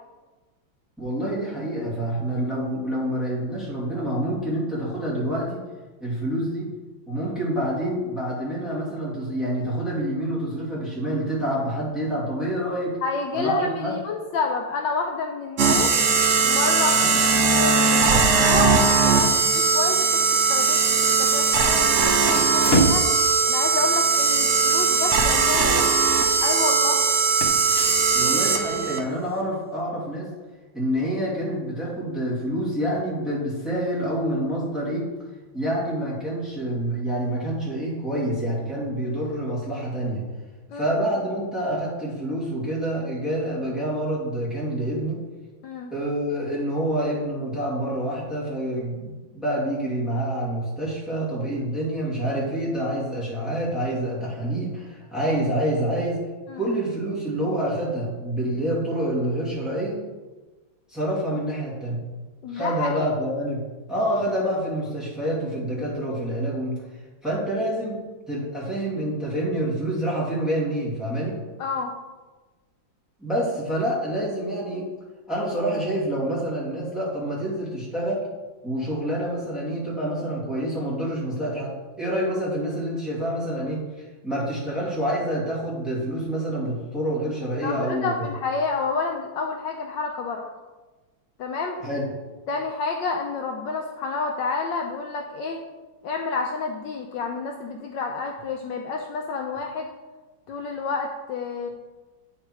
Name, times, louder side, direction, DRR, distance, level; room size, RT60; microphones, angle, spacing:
voice 1, 1.0-5.6 6.0-6.7 7.1-13.0 13.3-14.0 16.9-17.1 28.1-30.3 30.7-35.1 35.5-40.2 40.7-45.2 45.9-56.2 56.5-60.0 60.9-62.0 62.5-63.6 63.9-66.8 67.2-68.0 68.3-71.3 73.2-74.9 75.3-78.2 78.6-88.3 91.8-92.0, right 1 dB, ahead, -7 dB, 2.2 m, -27 dB
voice 2, 13.0-15.9 16.4-23.1 23.5-26.0 26.4-27.0 40.7-40.9 45.6-45.9 51.7-51.8 56.5-56.6 62.4-63.1 71.6-71.9 87.6-90.4 91.4-91.8 92.5-95.6 96.0-99.9 100.5-101.7, left 4 dB, 75° left, 3 dB, 1.2 m, -29 dB
sound 1, 15.6-29.0, right 5 dB, 70° right, 0.7 m, -20 dB
sound 2, 19.2-28.4, equal, 55° left, 0.6 m, -31 dB
8.5 x 4.4 x 4.6 m, 1.2 s
omnidirectional pair, 2.2 m